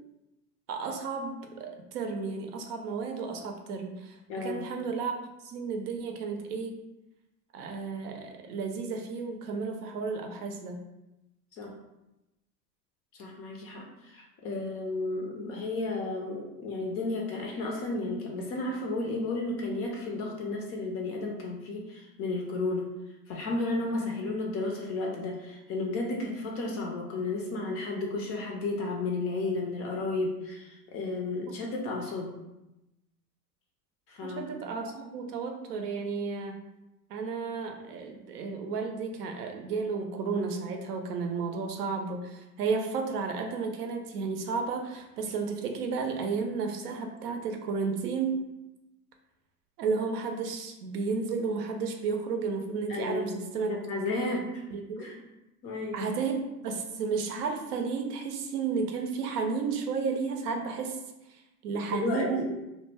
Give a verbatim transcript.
اصعب ترم يعني، اصعب مواد واصعب ترم. فكان اه. الحمد لله على ان الدنيا كانت ايه، آه لذيذة فيه، وكملوا في حوار الابحاث ده. صح. صح، معاكي حق. أم، هي يعني الدنيا كان احنا اصلا يعني كان، بس انا عارفه بقول ايه، بقول انه كان يكفي الضغط النفسي اللي البني ادم كان فيه من الكورونا. فالحمد لله ان هم سهلوا لنا الدراسه في الوقت ده، لانه بجد كانت فتره صعبه. كنا نسمع عن حد كل شويه حد يتعب من العيله من القرايب. أم، شدت اعصاب. ف شدة اعصاب وتوتر يعني. انا آه، والدي كان جاله كورونا ساعتها، وكان الموضوع صعب. هي الفترة على قد ما كانت يعني صعبة، بس لو تفتكري بقى الايام نفسها بتاعة الكورنتين، اللي هو محدش بينزل ومحدش بيخرج، المفروض ان انتي قاعدة ايوه، مسيستمة كانت نفسك عذاب. في البيت. أيوة. عذاب. بس مش عارفة ليه تحسي ان كان في حنين شوية ليها، ساعات بحس لحنين. دلوقتي.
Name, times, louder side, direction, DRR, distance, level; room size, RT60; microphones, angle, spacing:
voice 1, 0.7-5.1 5.4-6.8 7.5-10.8 34.2-36.6 37.1-48.4 49.8-53.7 54.7-55.2 55.9-61.0 61.6-62.6, right 5 dB, 75° right, 4 dB, 0.6 m, -32 dB
voice 2, 4.3-4.6 11.5-11.7 13.1-22.9 23.3-32.3 34.1-34.4 52.9-54.6 55.0-55.2 55.6-56.1 61.7-62.5, left 2 dB, 30° left, 1 dB, 0.4 m, -33 dB
2.2 x 2.0 x 3.2 m, 0.94 s
hypercardioid pair, 90°, 48 cm